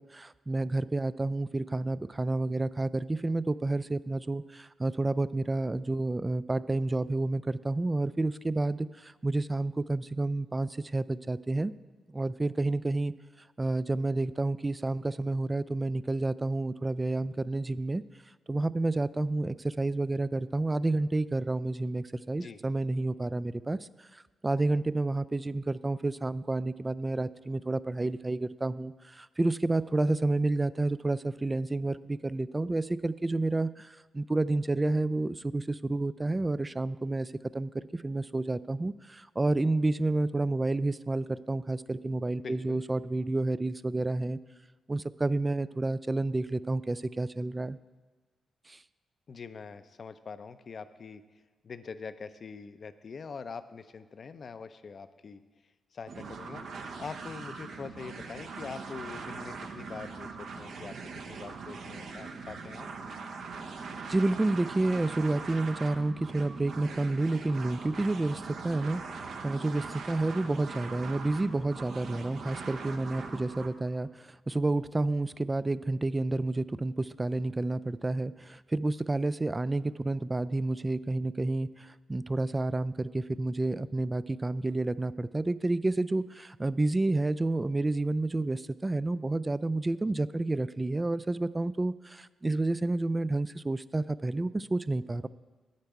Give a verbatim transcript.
मैं घर पे आता हूँ, फिर खाना खाना वगैरह खा कर के फिर मैं दोपहर से अपना जो अ, थोड़ा बहुत मेरा जो अ, पार्ट टाइम जॉब है वो मैं करता हूँ और फिर उसके बाद मुझे शाम को कम से कम पाँच से छह बज जाते हैं। और फिर कहीं न कहीं अ, जब मैं देखता हूँ कि शाम का समय हो रहा है तो मैं निकल जाता हूँ थोड़ा व्यायाम करने जिम में। तो वहाँ पे मैं जाता हूँ, एक्सरसाइज़ वगैरह करता हूँ, आधे घंटे ही कर रहा हूँ मैं जिम में एक्सरसाइज़, जी। समय नहीं हो पा रहा मेरे पास। तो आधे घंटे मैं वहाँ पे जिम करता हूँ, फिर शाम को आने के बाद मैं रात्रि में थोड़ा पढ़ाई-लिखाई करता हूँ। फिर उसके बाद थोड़ा-सा समय मिल जाता है तो थोड़ा-सा फ्रीलांसिंग वर्क भी कर लेता हूँ। तो ऐसे करके जो मेरा उम, पूरा दिनचर्या है वो शुरू से शुरू होता है और शाम को मैं ऐसे ख़त्म करके फिर मैं सो जाता हूँ। और इन बीच में मैं थोड़ा मोबाइल भी इस्तेमाल करता हूँ, ख़ास करके मोबाइल पे जो बिल्कुल। शॉर्ट वीडियो है, रील्स वग़ैरह हैं, उन सब का भी मैं थोड़ा चलन देख लेता हूँ कैसे क्या चल रहा है। जी, मैं समझ पा रहा हूँ कि आपकी दिनचर्या कैसी रहती है और आप निश्चिंत रहें, मैं अवश्य आपकी सहायता करूँगा। आप मुझे थोड़ा-सा ये बताएँ कि आप दिन में कितनी बार सोते हैं कि आपको कितनी बार सोचना चा चाहते हैं आप? जी, बिल्कुल देखिए, शुरुआती में मैं चाह रहा हूँ कि थोड़ा ब्रेक मैं कम लूँ, लेकिन लूँ क्योंकि जो व्यस्तता है ना अ, जो व्यस्तता है वो बहुत ज़्यादा है। मैं बिज़ी बहुत ज़्यादा रह रहा हूँ, ख़ास करके मैंने आपको जैसा बताया, सुबह उठता हूँ उसके बाद एक घंटे के अंदर मुझे तुरंत पुस्तकालय निकलना पड़ता है। फिर पुस्तकालय से आने के तुरंत बाद ही मुझे कहीं न कहीं उम, थोड़ा-सा आराम करके फिर मुझे अपने बाकी काम के लिए लगना पड़ता है। तो एक तरीके से जो अ, बिज़ी है, जो मेरे जीवन में जो व्यस्तता है ना, वो बहुत ज़्यादा मुझे एकदम जकड़ के रख ली है और सच बताऊँ तो इस वज़ह से ना जो मैं ढंग से सोचता था पहले, वो मैं सोच नहीं पा रहा हूँ।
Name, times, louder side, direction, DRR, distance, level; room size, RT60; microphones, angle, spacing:
voice 1, 0.0-11.7 12.1-13.1 13.6-18.0 18.5-44.4 44.9-47.8 48.7-48.8 64.1-95.3, right 2 dB, 25° right, 16 dB, 0.3 m, -30 dB
voice 2, 42.4-42.8 49.3-51.2 51.6-55.4 55.9-56.6 57.0-60.9 61.3-62.9, left 5 dB, 50° left, 12 dB, 0.6 m, -43 dB
sound 1, 56.1-73.7, right 4 dB, 70° right, 1.0 m, -41 dB
10.5 x 4.5 x 8.0 m, 1.3 s
supercardioid pair, 60°, 0 cm